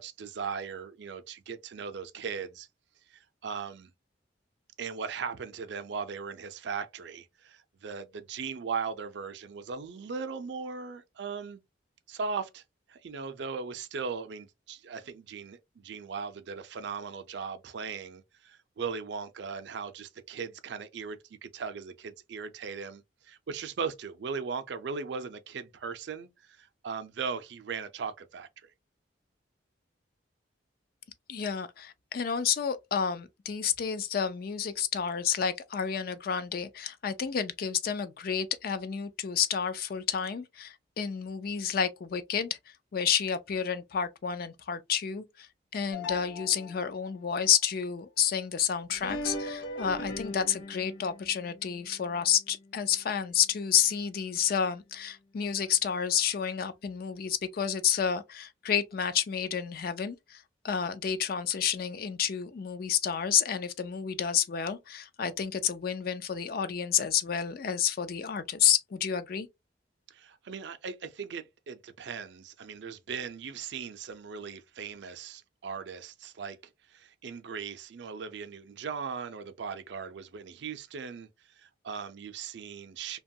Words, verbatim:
desire, you know, to get to know those kids, um, and what happened to them while they were in his factory. The the Gene Wilder version was a little more um, soft, you know, though it was still, I mean, I think Gene Gene Wilder did a phenomenal job playing Willy Wonka, and how just the kids kind of irritate, you could tell because the kids irritate him, which you're supposed to. Willy Wonka really wasn't a kid person, um, though he ran a chocolate factory. Yeah, and also um, these days the music stars like Ariana Grande, I think it gives them a great avenue to star full time in movies like Wicked, where she appeared in part one and part two, and uh, using her own voice to sing the soundtracks. Uh, I think that's a great opportunity for us t- as fans to see these um, music stars showing up in movies because it's a great match made in heaven, uh, they transitioning into movie stars. And if the movie does well, I think it's a win win for the audience as well as for the artist. Would you agree? I mean, I, I I think it it depends. I mean, there's been, you've seen some really famous artists like in Greece, you know, Olivia Newton-John, or The Bodyguard was Whitney Houston. Um, you've seen Cher,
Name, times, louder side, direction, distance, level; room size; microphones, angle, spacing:
voice 1, 0.0-2.7 3.1-3.9 4.8-11.6 12.1-12.6 12.9-28.7 70.1-76.6 76.9-81.3 81.6-83.2, right 5 dB, 65° right, 0.4 m, -38 dB
voice 2, 31.3-69.5, left 8 dB, 50° left, 0.4 m, -30 dB
sound 1, 45.9-47.1 48.9-53.3 53.7-53.8 54.7-54.8 55.6-55.7, left 2 dB, 90° left, 0.7 m, -40 dB
2.8 x 2.2 x 2.6 m
head